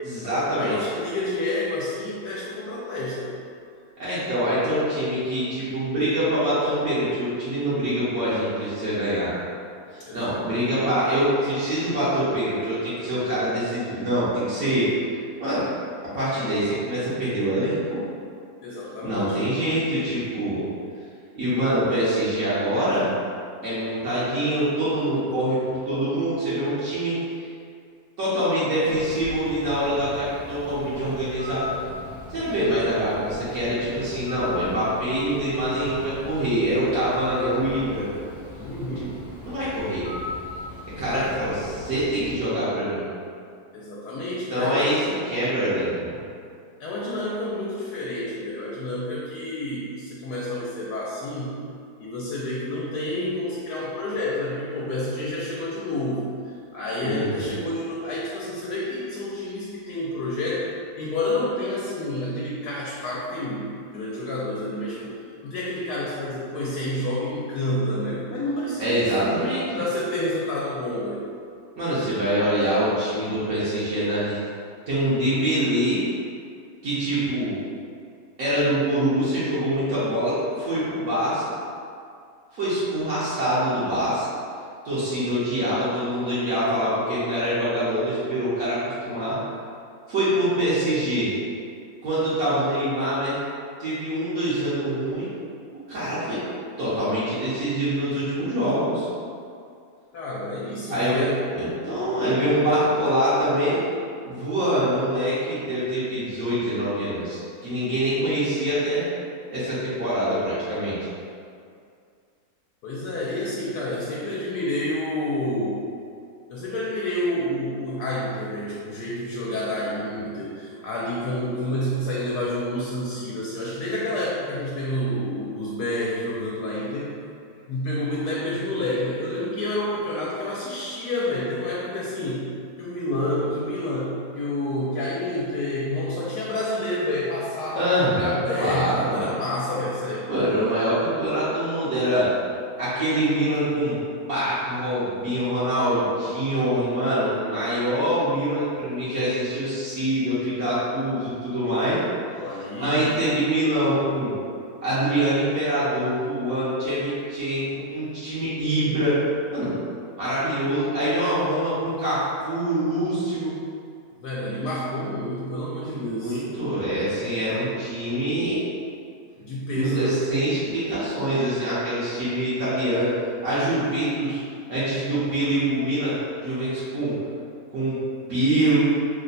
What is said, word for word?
Exatamente. Briga de ego, assim, testa contra testa. É, então, aí tem um time que, tipo, briga pra bater um pênalti. O time não briga com a gente se ia ganhar. Não, briga Exatamente. pra. Eu preciso bater o pênalti, eu tenho que ser o cara decisivo. Não, tem que ser. Mano, a partir daí você começa a perder o elenco. Não Exatamente. tem jeito, tipo. E, mano, o P S G agora é montadinho, todo mundo corre por todo mundo. Você vê um time totalmente defensivo e na hora do ataque totalmente organizado. Você não vê mais a bagunça que era tipo assim, não, o Mbappé e o Neymar nem vai correr, era o Cavani, era o Ibra. Uhum. Não vai correr. É cara que fala, você tem que jogar pra mim. Exatamente. Então é, é isso, quebra ali. É uma dinâmica muito diferente, velho. É uma dinâmica que você começa a observar assim e você vê que não tem como se criar um projeto, né? Porque, pô, o P S G já chegou de novo. Aí a Inter Uhum. chegou de novo. Aí, tipo assim, você vê que são times que têm um projeto, embora não tenha, assim, aquele cara de fato, tem grandes jogadores ali, mas, tipo, não tem aquele cara que você fala assim, pô, esse aí joga e encanta, né? Mas não É precisa exatamente. pra você ter resultado bom, velho. Mano, você vai olhar o time do P S G ali. Tem um Dembélé que, tipo, era do Borussia, jogou muita bola, foi pro Barça, foi escorraçado do Barça, torcida odiava, todo mundo odiava lá porque ele não era jogador, não esperou o cara acostumar. Foi pro P S G. Quando tava o Neymar, né, teve um, dois anos ruim, o cara foi totalmente decisivo nos últimos jogos. Cara, é isso. Aí, né? Então, aí veio um barco lá também, voando, moleque, deve ter dezoito, dezenove anos, que ninguém nem conhecia até essa temporada praticamente. Pois é, e assim, cara, eu sempre admirei o. Eu sempre admirei o, o, a Inter, né? Tipo, o jeito de jogar da Inter, ali como, como eles conseguem levar jogo no San Siro, assim. Eu acho que desde aquela época que a gente teve o- os B R jogando na Inter, me pegou muito na época de moleque, né? Eu lembro que era um campeonato que eu assistia, velho. Teve uma época que assim, que o Milan, que o Milan, que, o, que a Inter, como só tinha brasileiro, velho, passava Ah, era aberto, claro. era massa, velho, essa época. Mano, o maior campeonato do mundo era aquele Milan com Paco, Robinho, Ronaldinho, mano, o maior Milan pra mim já existiu Seedorf, Gattuso e tudo mais. Mas Ali, teve Milão com Adriano Imperador, Juan Shevchenko, um time Ibra, mano, maravilhoso. Aí uma Roma com Cafu, Lúcio, velho, ele marcou muito, pelo amor de Deus. muito, é, assim, era um time De peso, né? sem explicações, assim, aqueles times italianos, a Juventus, antes do Pirlo e do Milan, Juventus com, com Pirlo,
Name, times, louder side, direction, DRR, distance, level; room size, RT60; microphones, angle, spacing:
voice 1, 0.0-0.9 4.0-9.3 9.9-14.9 15.4-15.6 16.1-18.0 19.0-20.6 21.3-23.1 23.6-27.1 28.2-31.8 32.3-38.1 39.0-39.1 39.4-40.1 40.9-43.0 44.5-46.1 57.0-57.5 68.8-69.6 71.8-74.4 74.9-76.0 76.8-77.5 78.4-81.5 82.5-84.2 84.8-89.4 90.1-91.3 92.0-93.4 93.8-95.3 95.9-96.4 96.8-99.1 100.9-101.2 101.5-103.9 104.2-109.0 109.5-111.0 137.7-139.2 140.3-142.3 142.8-144.0 144.3-152.0 152.5-154.3 154.8-159.2 159.5-159.7 160.2-163.5 165.8-168.6 169.7-173.1 173.4-174.4 174.7-176.1 176.4-177.1 177.7-177.9 178.3-178.8, right 1 dB, 65° right, -11 dB, 1.2 m, -24 dB
voice 2, 0.6-3.3 10.1-10.2 18.6-19.3 38.6-39.1 41.1-41.3 43.7-44.9 46.8-51.5 52.0-60.7 61.0-65.2 65.4-69.3 69.7-71.2 100.1-101.4 112.8-115.8 116.5-127.2 127.7-140.3 152.4-153.1 164.2-166.4 169.4-170.2, left 1 dB, 80° left, -5 dB, 1.1 m, -29 dB
Bird, 28.9-42.4, left 2 dB, 40° left, 0.7 m, -38 dB
3.3 x 2.1 x 3.9 m, 2.4 s
omnidirectional pair, 1.7 m